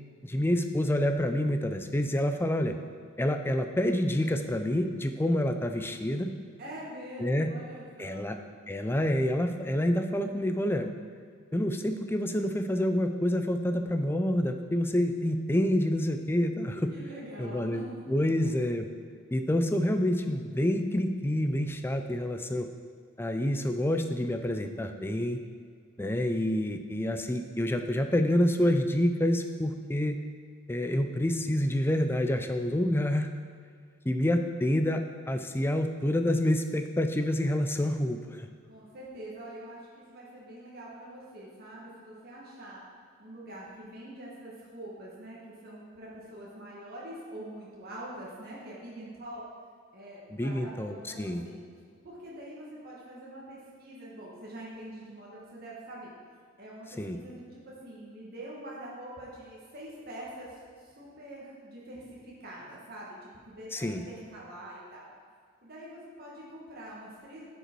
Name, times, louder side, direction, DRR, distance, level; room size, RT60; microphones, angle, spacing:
voice 1, 0.2-2.7 3.2-6.3 7.2-7.5 8.0-8.4 8.7-10.9 11.5-16.9 17.4-17.8 18.1-18.9 19.3-22.7 23.2-25.4 26.0-30.2 30.7-33.3 34.1-38.5 50.3-51.4 57.0-57.2 63.7-64.0, left 1 dB, 10° left, 6 dB, 0.4 m, -28 dB
voice 2, 6.6-8.2 16.9-18.3 38.7-42.8 43.2-49.4 49.9-51.6 52.0-56.1 56.6-65.1 65.6-67.5, right 1 dB, 45° right, -6 dB, 1.5 m, -45 dB
10.0 x 5.5 x 4.5 m, 2.1 s
head